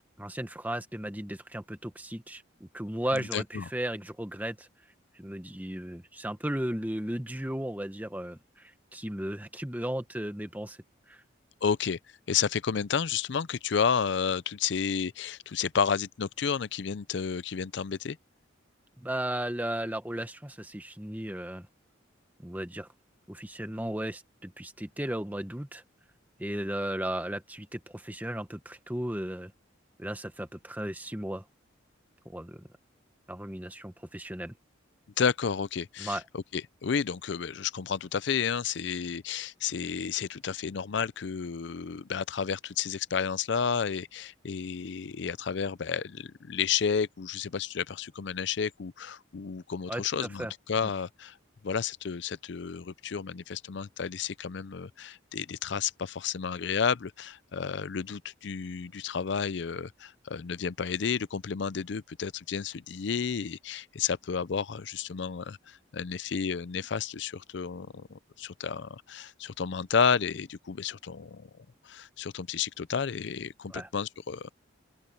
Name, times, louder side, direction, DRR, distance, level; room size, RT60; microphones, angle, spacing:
voice 1, 0.2-4.7 5.1-10.8 11.1-11.2 19.0-21.7 22.4-22.9 23.3-25.8 26.4-29.5 30.0-31.4 32.3-32.6 33.3-34.5 36.0-36.2 49.9-50.5 73.7-73.9, right 1 dB, 10° right, 1.2 m, -35 dB
voice 2, 3.1-3.7 11.6-12.0 12.3-18.2 35.2-51.4 51.6-71.5 71.8-74.5, left 6 dB, 60° left, 0.5 m, -31 dB
open air
head